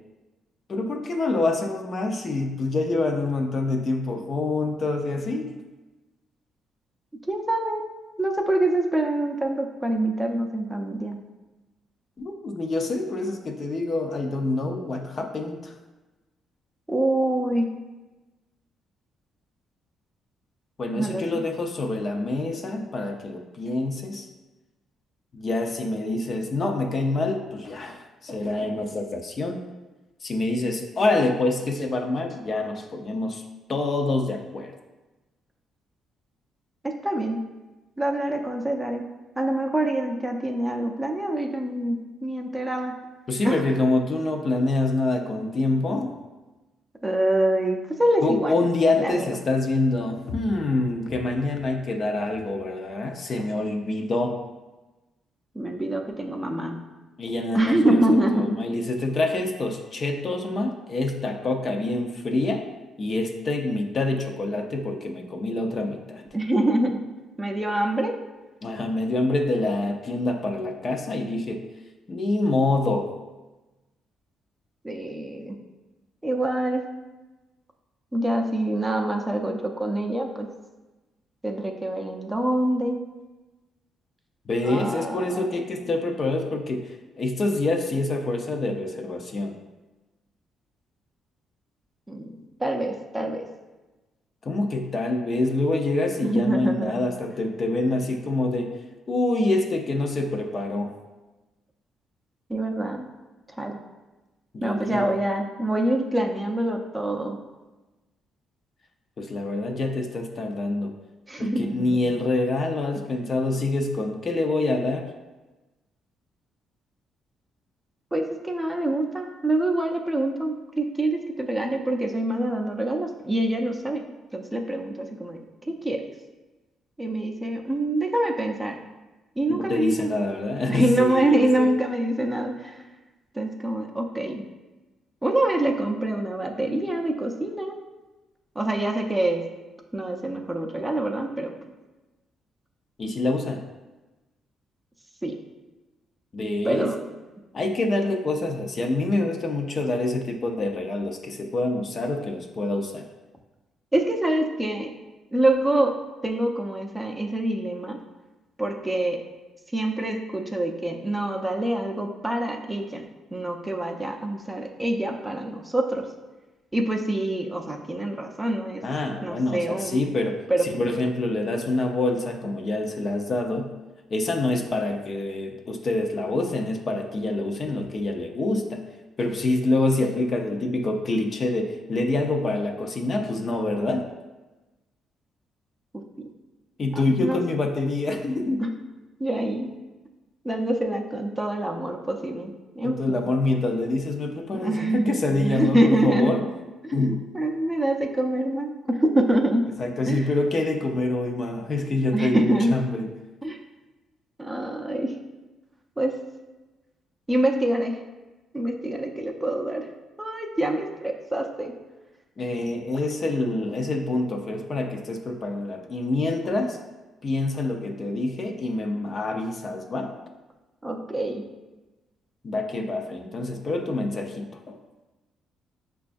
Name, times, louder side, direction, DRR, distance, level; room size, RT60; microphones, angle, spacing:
voice 1, 0.7-5.6 12.2-15.7 20.8-24.3 25.3-29.6 30.2-33.4 33.7-34.7 43.3-46.1 48.2-54.4 57.2-58.0 58.3-62.7 63.0-66.2 68.6-71.6 72.1-73.1 84.5-89.6 94.4-98.8 99.1-100.9 104.5-105.1 109.2-110.9 111.4-115.1 129.5-131.7 143.0-143.7 146.3-146.9 147.5-153.1 168.8-173.7 174.1-178.8 179.2-184.1 186.8-188.6 192.8-196.4 196.9-197.3 199.8-203.1 212.4-216.8 217.2-220.1 222.4-224.8, left 2 dB, 45° left, 3 dB, 0.4 m, -26 dB
voice 2, 7.3-7.8 8.2-11.2 16.9-17.7 21.0-21.2 36.8-37.4 38.0-39.0 39.4-42.9 43.4-43.6 47.0-48.5 49.0-49.2 55.6-56.8 57.5-58.4 66.3-67.0 67.4-68.1 74.8-75.6 76.2-76.9 78.1-80.5 81.4-83.0 84.6-85.5 92.1-92.3 92.6-93.5 96.3-97.0 102.5-103.1 103.6-103.8 104.6-107.4 111.3-112.0 118.1-124.0 124.3-126.0 127.0-128.8 129.4-130.1 130.7-132.8 133.3-134.4 135.2-137.8 138.6-139.4 139.9-141.5 145.2-145.3 146.6-147.0 153.9-154.9 155.3-155.9 156.2-158.0 158.6-159.2 159.7-166.1 166.7-168.8 169.2-170.0 170.5-170.9 186.2-186.3 186.9-187.4 188.6-188.7 189.2-189.7 190.4-193.3 194.5-196.3 196.8-199.7 200.1-200.2 202.1-202.8 203.4-203.6 204.4-205.2 206.0-206.2 207.3-208.0 208.5-209.9 210.2-211.7 220.8-221.4, right 1 dB, 10° right, 2 dB, 0.4 m, -25 dB
5.8 x 2.3 x 2.5 m, 1.1 s
cardioid pair, 90°, 0 cm